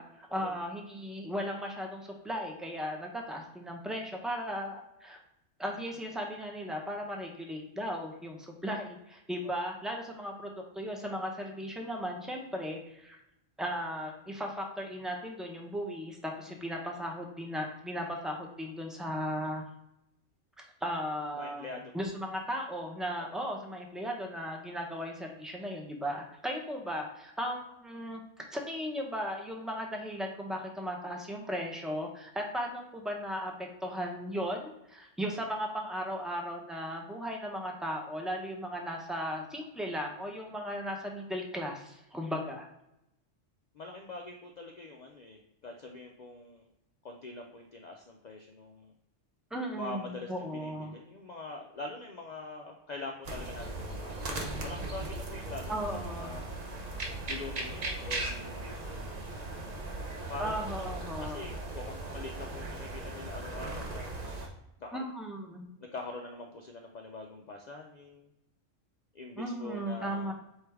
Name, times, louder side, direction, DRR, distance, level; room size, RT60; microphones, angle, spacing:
voice 1, 0.0-5.2 5.6-13.2 13.6-19.6 20.6-21.6 21.9-42.7 49.5-50.9 55.7-56.4 60.4-61.4 64.9-65.7 69.4-70.3, equal, ahead, 1 dB, 0.4 m, -36 dB
voice 2, 21.3-21.9 43.7-46.7 47.0-48.9 49.8-56.5 57.3-59.5 60.3-60.8 61.2-64.5 64.8-65.1 65.8-68.3 69.1-70.3, left 3 dB, 70° left, 2 dB, 0.4 m, -44 dB
sound 1, 53.2-64.5, right 2 dB, 40° right, 0.6 m, -38 dB
4.5 x 3.3 x 3.4 m, 0.84 s
omnidirectional pair, 1.3 m